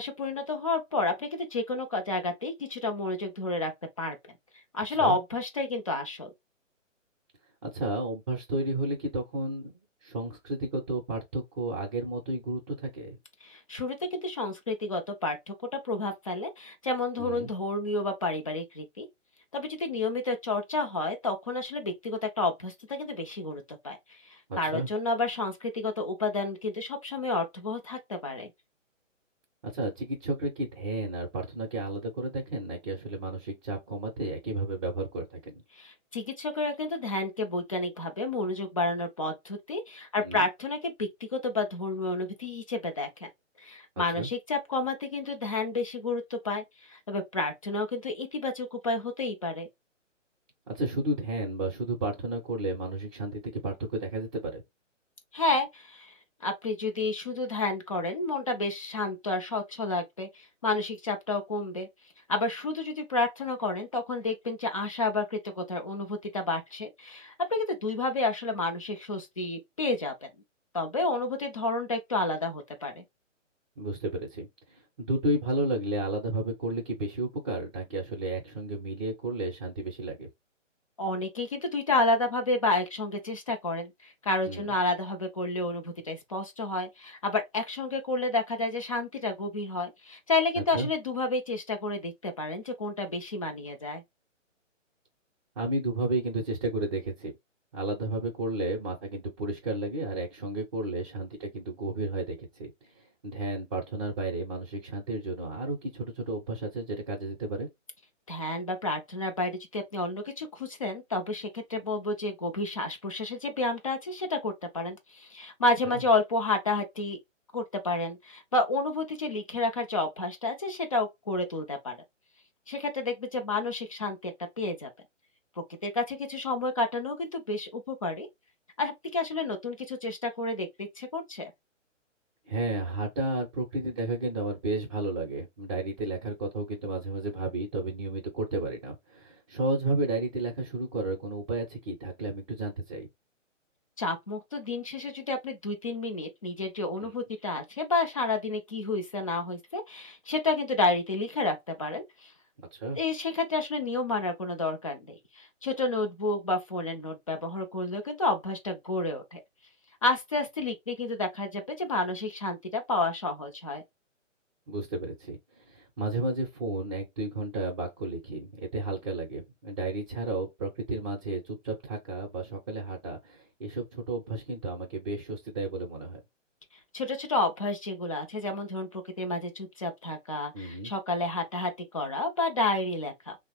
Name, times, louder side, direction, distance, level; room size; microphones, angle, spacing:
voice 1, 0.0-3.7 4.0-4.2 4.7-6.3 13.4-19.1 19.5-28.5 35.8-43.3 43.6-49.7 55.3-56.2 56.4-61.9 62.3-70.3 70.7-73.0 81.0-94.0 108.3-117.2 117.5-122.0 122.7-124.9 125.8-128.3 128.8-131.5 144.0-152.3 153.0-159.4 160.0-163.8 176.9-183.4, left 2 dB, 30° left, 0.4 m, -30 dB
voice 2, 7.6-13.2 17.2-17.5 24.5-24.9 29.6-35.5 40.2-40.4 44.2-44.3 50.7-54.6 73.8-74.5 75.0-80.3 84.5-84.7 90.6-90.9 95.6-97.3 97.7-102.7 103.2-107.7 115.9-116.0 132.5-143.1 147.0-147.1 152.7-153.0 164.7-176.2 180.5-180.9, right 2 dB, 25° right, 0.6 m, -32 dB
3.2 x 2.0 x 2.9 m
figure-of-eight pair, 140°, 38 cm